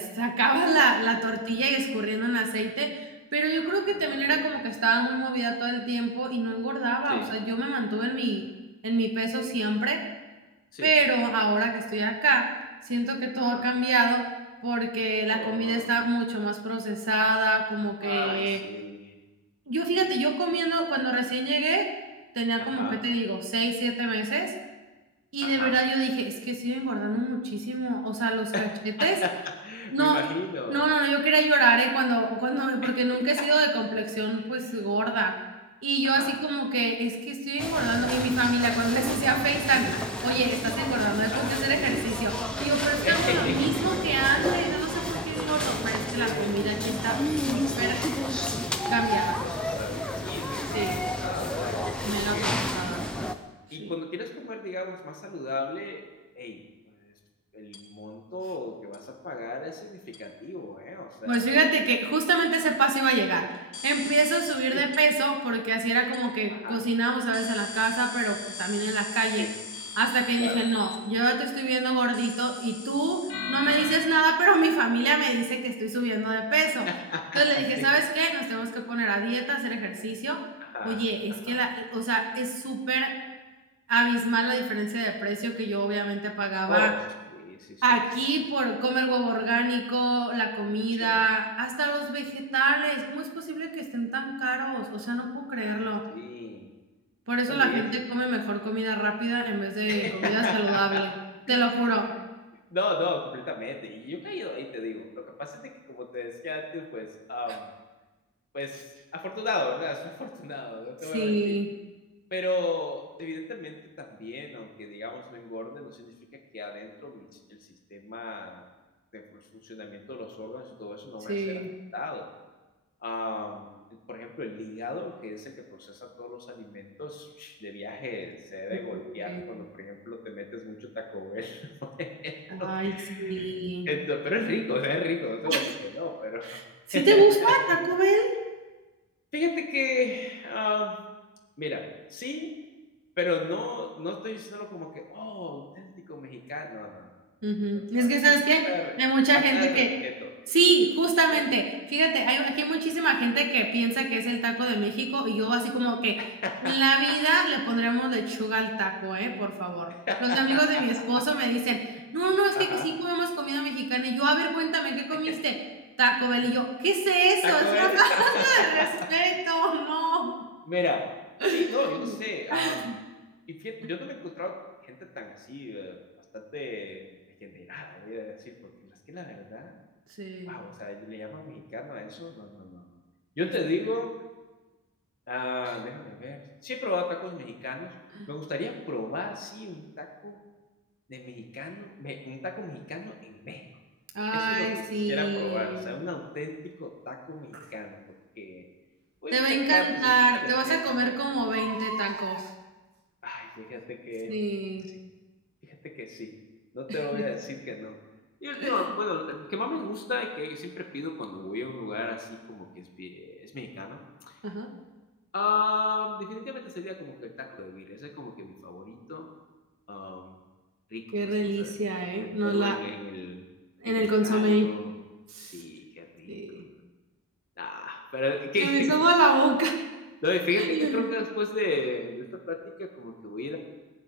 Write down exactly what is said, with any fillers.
Sacaban la, la tortilla y escurriendo en aceite, pero yo creo que también era como que estaba muy movida todo el tiempo y no engordaba, sí. O sea, yo me mantuve en mi, en mi peso siempre, sí. Pero ahora que estoy acá, siento que todo ha cambiado porque la comida está mucho más procesada, como que... Ay, sí. Yo fíjate, yo comiendo, cuando recién llegué, tenía como, ¿qué te digo? seis, siete meses, y de Ajá. verdad yo dije, es que estoy engordando muchísimo, o sea, los cachetes... No, no, no, yo quería llorar, ¿eh? Cuando, cuando, porque nunca he sido de complexión, pues, gorda. Y yo así como que, es que estoy engordando. Y mi familia, cuando les decía FaceTime, oye, estás engordando, es porque hacer ejercicio. Y yo, pero es que hago lo mismo que antes, no sé por qué engordo. Pero es que la comida aquí está súper cambiada. Sí. Me lo he pensado. Y cuando quieres comer, digamos, más saludable, hey, el monto que vas a pagar es significativo, ¿eh? O sea, pues fíjate que justamente ese paso iba a llegar. Empiezo a subir de peso porque así era como que cocinábamos a veces en la casa, pero también en la calle. Hasta que dije, no, yo te estoy viendo gordito y tú no me dices nada, pero mi familia me dice que estoy subiendo de peso. Entonces le dije, ¿sabes qué? Nos tenemos que poner a dieta, hacer ejercicio. Oye, es que la, o sea, es súper abismal la diferencia de precio que yo obviamente pagaba. Sí, sí, aquí por comer huevo orgánico, la comida, sí. Hasta los vegetales. ¿Cómo es posible que estén tan caros? O sea, no puedo creerlo. Sí. Por eso la gente come mejor comida rápida en vez de comida saludable. Te lo juro. No, no, completamente. Y yo he caído ahí, te digo. Lo que pasa es que, como te decía antes, pues, um, pues, afortunado, ¿verdad? Soy afortunado. No te voy a mentir. Pero evidentemente también, aunque digamos no engorde, no significa que adentro el, el sistema de funcionamiento de los órganos y todo eso no va sí. a ser afectado. Um, por ejemplo, el hígado, que es el que procesa todos los alimentos de viaje, se debe golpear cuando, por ejemplo, te metes mucho Taco Bell. Ay, sí. Entonces, pero es rico, o sea, es rico. No, no, pero... ¿Sí te gusta Taco Bell? Fíjate que... Um, Mira, sí, pero no, no estoy diciendo como que, oh, auténtico mexicano. Uh-huh. Es que, ¿sabes qué? Hay mucha gente que... Sí, justamente. Fíjate, hay, aquí hay muchísima gente que piensa que es el taco de México y yo así como que en la vida le pondremos lechuga al taco, ¿eh? Por favor. Los amigos de mi esposo me dicen, no, no, es que sí comemos comida mexicana. Y yo, a ver, cuéntame, ¿qué comiste? Taco Bell. Y yo, ¿qué es eso? Es una falta de respeto, no. Mira. Sí, no, yo no sé. Um, y fíjate, yo no me he encontrado gente tan así, uh, bastante degenerada, voy a decir, porque es que la verdad, sí. Wow, o sea, le llaman mexicano a eso, no, no, no. Yo te digo, uh, déjame ver, sí he probado tacos mexicanos, me gustaría probar, sí, un taco de mexicano, un taco mexicano en México. Ay, eso es lo que sí. quisiera probar, o sea, un auténtico taco mexicano, porque... Te va a encantar, te vas a comer como veinte tacos. Ay, fíjate que sí. Fíjate que sí, no te voy a decir que no. Yo, yo, bueno, lo que más me gusta y que siempre pido cuando voy a un lugar así como que es, es mexicano, uh, definitivamente sería como que el taco de birria, ese es como que mi favorito. Um, rico. Qué delicia, o sea, ¿eh? No la... En el, en el consomé. Sí, qué rico. Sí. Pero que me soba la boca. No, y fíjate, yo creo que después de, de esta plática como que voy a ir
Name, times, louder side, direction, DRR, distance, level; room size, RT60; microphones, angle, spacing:
voice 1, 0.0-8.5 8.8-10.0 10.8-12.5 12.9-14.3 14.6-18.6 19.7-21.9 22.4-24.5 25.3-28.7 29.0-29.2 29.9-30.2 30.7-35.4 35.8-39.8 40.2-42.3 42.6-47.2 47.5-48.0 48.9-49.4 50.7-51.0 52.0-53.0 53.8-53.9 61.3-63.5 63.8-69.5 70.0-73.2 73.5-76.9 77.3-80.4 80.8-83.1 83.9-86.9 87.8-96.0 97.3-101.1 101.5-102.1 111.1-111.7 121.3-121.7 128.9-129.4 132.5-133.9 135.5-135.7 136.9-138.3 147.4-148.7 149.0-149.9 150.5-156.2 156.6-159.9 160.2-161.8 162.1-162.6 162.8-165.5 166.0-170.3 171.4-172.1 172.5-172.8 180.2-180.5 188.2-188.3 194.2-195.8 199.3-202.4 204.3-204.9 207.1-207.2 208.5-208.7 214.4-214.7 221.1-222.8 223.8-224.7 225.4-225.5 226.3-226.6 228.6-229.8 230.5-231.0, right 3 dB, 65° right, 4 dB, 1.8 m, -25 dB
voice 2, 3.5-4.5 7.1-7.3 10.7-10.9 13.4-13.6 15.3-16.0 18.0-19.1 19.9-20.1 22.6-23.0 25.4-25.8 28.5-28.7 29.0-30.8 32.8-32.9 33.2-33.5 34.4-34.8 36.0-36.3 39.7-40.0 40.8-41.6 43.0-43.7 46.2-46.6 49.4-52.6 53.7-56.0 56.4-56.6 57.0-57.1 57.5-61.6 64.7-64.8 66.5-66.8 69.4-69.5 70.4-70.6 73.6-73.9 76.8-77.9 80.6-81.7 86.7-87.0 87.3-88.0 90.9-91.2 95.5-96.7 97.5-97.9 99.9-101.1 101.5-102.1 102.7-107.7 108.5-111.6 112.3-117.6 117.9-118.7 119.1-121.7 121.9-122.3 123.0-123.7 124.1-133.5 133.9-136.6 136.9-137.8 139.3-141.0 141.6-142.5 143.2-147.1 147.7-148.2 148.6-148.9 149.3-150.3 151.3-151.4 156.2-156.8 157.1-157.2 159.9-161.3 162.5-162.9 165.3-165.4 167.4-169.1 170.7-171.1 171.5-172.9 173.5-176.0 176.3-177.1 177.4-178.6 178.8-179.8 180.5-182.9 183.4-184.2 185.3-187.9 188.3-190.4 191.1-193.7 194.3-198.0 198.4-198.7 199.2-201.2 203.2-204.4 205.6-206.3 206.7-208.0 208.4-214.3 215.3-219.3 219.9-220.4 220.9-221.7 222.2-223.4 223.9-225.0 225.4-226.6 227.6-229.0 230.2-233.6, left 3 dB, 40° left, 3 dB, 1.9 m, -34 dB
sound 1, 37.6-53.3, left 1 dB, 5° left, 0.8 m, -31 dB
sound 2, 57.7-57.8 58.9-59.0 60.1-60.2 61.3-61.4 62.5-62.6 63.7-64.5 64.9-65.0 66.1-66.2 67.3-71.0 72.1-74.0, left 6 dB, 65° left, 3.2 m, -38 dB
Crying sobbing, 194.9-195.1 197.5-197.7 199.3-199.4 199.9-200.0 200.3-200.4 201.4-202.5 203.4-203.8 204.3-204.4, right 3 dB, 45° right, 1.5 m, -36 dB
19.5 x 7.4 x 9.5 m, 1.1 s
head